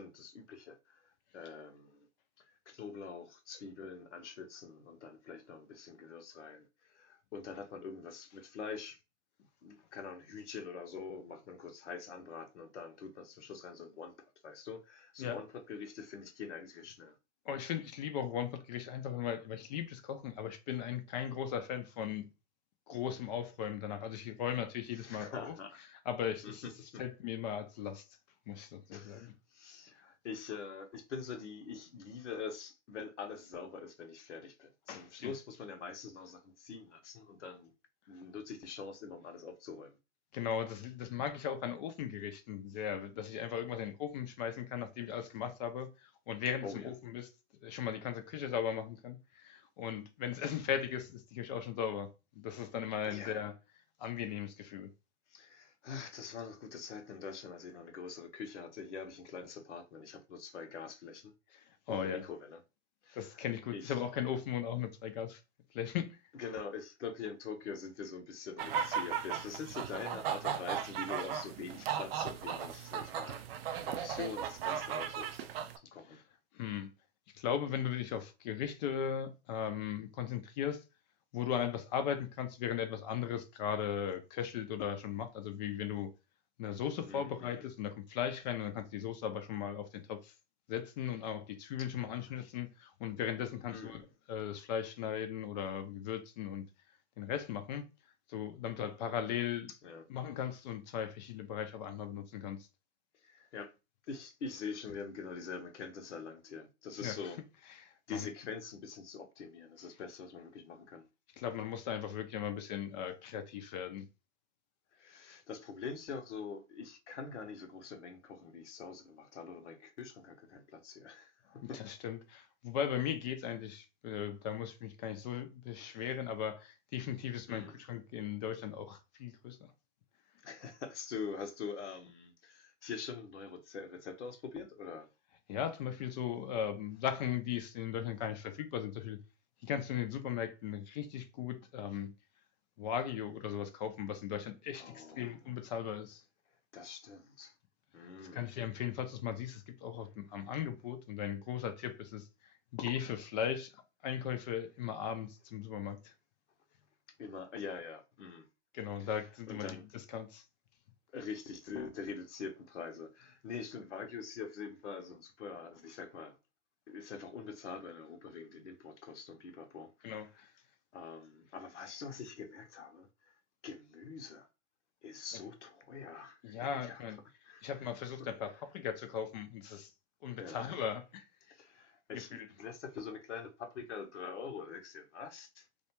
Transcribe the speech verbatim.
das Übliche. Ähm, Knoblauch, Zwiebeln anschwitzen und dann vielleicht noch ein bisschen Gewürz rein. Und dann hat man irgendwas mit Fleisch, keine Ahnung, Hühnchen oder so, macht man kurz heiß anbraten und dann tut man es zum Schluss rein, so ein One-Pot, weißt du? So ja. One-Pot-Gerichte, finde ich, gehen eigentlich viel schneller. Oh, ich finde, ich liebe auch One-Pot-Gerichte einfach, weil, weil ich liebe das Kochen, aber ich bin ein, kein großer Fan von großem Aufräumen danach. Also ich räume natürlich jedes Mal auf, aber es fällt mir immer als Last, muss ich dazu sagen. Ich, äh, ich bin so die, ich liebe es, wenn alles sauber ist, wenn ich fertig bin. Zum Schluss muss man ja meistens noch Sachen ziehen lassen und dann nutze ich die Chance immer, um alles aufzuräumen. Genau, das, das mag ich auch an Ofengerichten sehr, dass ich einfach irgendwas in den Ofen schmeißen kann, nachdem ich alles gemacht habe und während oh, es im ja. Ofen ist, schon mal die ganze Küche sauber machen kann. Und wenn das Essen fertig ist, ist die Küche auch schon sauber. Das ist dann immer ein ja. sehr angenehmes Gefühl. Ach, das waren noch gute Zeiten in Deutschland, als ich noch eine größere Küche hatte. Hier habe ich ein kleines Apartment. Ich habe nur zwei Gasflächen und oh, eine ja. Mikrowelle. Das kenne ich gut. Ich, ich habe auch keinen Ofen und auch nur zwei Gasflächen. Genau, ich glaube, hier in Tokio sind wir so ein bisschen reduziert. Das sind so deine Art und Weise, wie du auch so wenig Platz und wenig so das Ganze auch so zu kochen. Hm. Ich glaube, wenn du dich auf Gerichte ähm, konzentrierst, wo du an etwas arbeiten kannst, während etwas anderes gerade köchelt oder schon macht. Also wie wenn du eine Soße vorbereitest und da kommt Fleisch rein und dann kannst du die Soße aber schon mal auf den Topf setzen und auch die Zwiebeln schon mal anschnitzen und währenddessen kannst du äh, das Fleisch schneiden oder gewürzen und den Rest machen, so damit du halt parallel ja. machen kannst und zwei verschiedene Bereiche auf einmal benutzen kannst. Ja, ich, ich sehe schon, wir haben genau dieselben Erkenntnisse erlangt hier. Das ist ja. so, die Sequenz ein bisschen zu optimieren, das ist das Beste, was man wirklich machen kann. Ich glaube, man muss da einfach wirklich immer ein bisschen äh, kreativ werden. Das Problem ist ja auch so, ich kann gar nicht so große Mengen kochen, wie ich es zu Hause gemacht habe, oder mein Kühlschrank hat gar keinen Platz hier. Das stimmt. Wobei bei mir geht es eigentlich, äh, da muss ich mich gar nicht so beschweren, aber definitiv ist mein Kühlschrank in Deutschland auch viel größer. Hast du, hast du ähm, hier schon neue Rezepte ausprobiert, oder? Ja, zum Beispiel so ähm, Sachen, die es in Deutschland gar nicht verfügbar sind. Zum Beispiel, hier kannst du in den Supermärkten richtig gut ähm, Wagyu oder sowas kaufen, was in Deutschland echt extrem unbezahlbar ist. Das stimmt. Das kann ich dir empfehlen, falls du es mal siehst. Es gibt auch auf dem, am Angebot, und ein großer Tipp ist es, geh für Fleischeinkäufe immer abends zum Supermarkt. Immer, ja, ja. Mhm. Genau, da sind immer die Discounts. Richtig, die, die reduzierten Preise. Nee, stimmt, Wagyu ist hier auf jeden Fall so ein super, also ich sag mal, ist einfach unbezahlbar in Europa wegen den Importkosten und Pipapo. Genau. Ähm, aber weißt du, was ich gemerkt habe? Gemüse ist so teuer. Ja, ja. Ich, mein, ich habe mal versucht, ein paar Paprika zu kaufen und es ist unbezahlbar. Ja. Ich lässt dafür so eine kleine Paprika drei Euro. Da denkst du dir, was?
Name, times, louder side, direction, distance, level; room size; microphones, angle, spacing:
voice 1, 0.0-2.1 2.4-9.0 9.6-14.1 14.4-17.2 24.9-25.8 26.4-27.0 28.9-37.7 38.1-40.0 46.6-46.9 53.1-53.4 55.3-61.3 61.9-62.6 63.0-63.3 63.7-63.9 66.4-73.4 73.9-75.5 75.8-76.2 87.1-87.6 91.8-91.9 92.3-92.4 93.7-94.1 99.8-100.0 103.2-103.7 104.1-107.4 107.9-111.1 114.9-121.8 125.8-126.1 127.5-127.8 130.4-135.1 144.8-145.3 146.7-147.5 147.9-148.5 157.2-158.5 159.0-159.1 159.5-159.9 161.1-166.4 166.9-170.4 170.9-173.1 173.6-174.5 175.0-177.0 177.5-177.7 178.2-178.3 180.4-180.6 181.5-185.7, left 5 dB, 70° left, 0.7 m, -45 dB
voice 2, 17.5-22.3 22.9-25.5 26.1-26.6 27.0-28.0 28.5-29.3 34.9-35.3 40.3-47.3 47.6-53.5 54.0-54.9 61.7-62.2 63.2-65.4 65.7-66.2 76.1-76.2 76.5-76.9 77.3-80.8 81.3-86.1 86.6-90.3 90.7-94.0 94.3-96.6 97.2-97.8 98.3-99.7 100.1-102.7 107.0-107.2 107.8-108.3 111.4-114.0 121.7-129.7 135.5-139.2 139.6-142.1 142.8-146.2 148.0-148.1 148.3-152.3 152.7-156.1 158.7-159.8 160.1-160.4 170.0-170.5 176.4-177.2 177.6-179.9 180.2-181.2 182.1-182.5, left 9 dB, 35° left, 0.4 m, -38 dB
Geese and some pigeons, 68.6-75.8, right 8 dB, 55° right, 0.5 m, -37 dB
2.4 x 2.2 x 2.8 m
hypercardioid pair, 110°, 37 cm